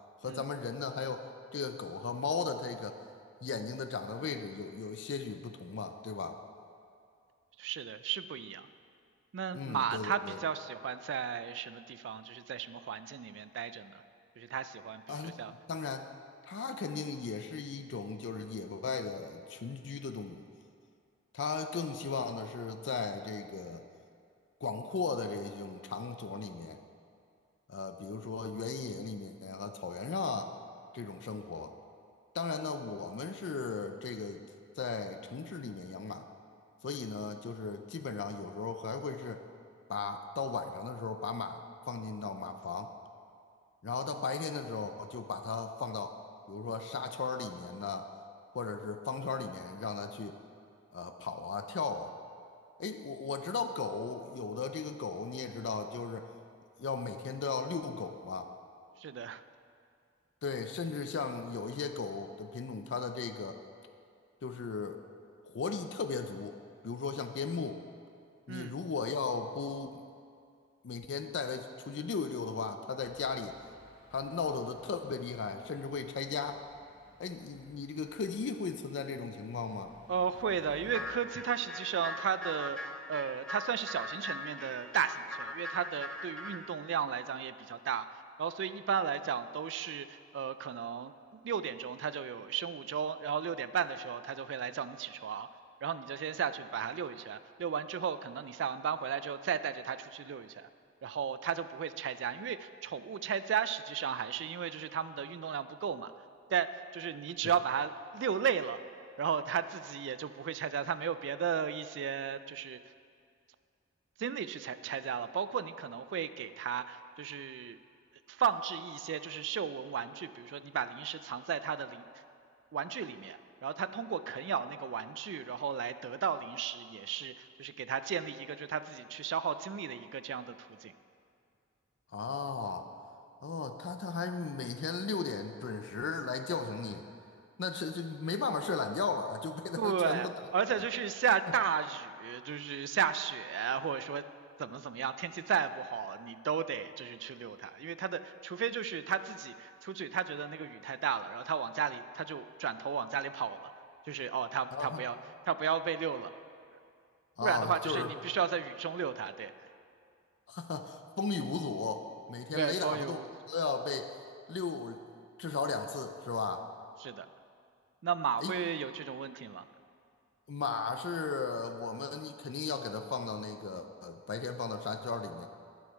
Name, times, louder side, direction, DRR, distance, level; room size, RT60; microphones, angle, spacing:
voice 1, 0.2-1.2 1.5-3.0 3.4-6.4 9.5-10.4 15.1-15.4 15.7-16.1 16.5-20.4 21.3-23.8 24.6-26.8 27.7-30.5 30.9-31.7 32.3-34.4 34.8-36.3 36.8-39.4 39.9-42.9 43.8-46.2 46.5-48.1 48.5-50.4 50.9-52.1 52.8-56.3 56.8-58.5 60.4-63.6 64.4-65.0 65.4-66.6 66.8-67.8 68.5-70.0 70.8-73.6 74.1-76.6 77.2-79.9 132.1-132.9 133.4-137.1 137.6-140.3 154.7-155.0 157.4-158.1 160.5-163.2 163.5-164.1 164.5-165.0 165.4-166.7 168.4-168.5 170.5-175.5, left 5 dB, 70° left, 8 dB, 0.4 m, -36 dB
voice 2, 7.6-8.7 9.3-14.0 14.4-15.5 59.0-59.4 68.5-68.7 80.1-82.8 83.1-95.5 95.8-100.7 101.0-106.1 106.5-108.8 109.2-112.8 114.2-117.8 118.3-122.0 122.7-130.9 139.8-144.2 144.6-153.7 154.0-156.3 156.7-156.8 157.4-159.5 162.5-163.3 167.0-167.3 168.0-169.7, right 7 dB, 70° right, 14 dB, 0.3 m, -34 dB
sound 1, 73.0-81.0, equal, 35° left, 1.9 m, -60 dB
sound 2, 80.9-86.7, left 2 dB, 5° left, 0.4 m, -41 dB
11.5 x 6.2 x 4.6 m, 2.3 s
head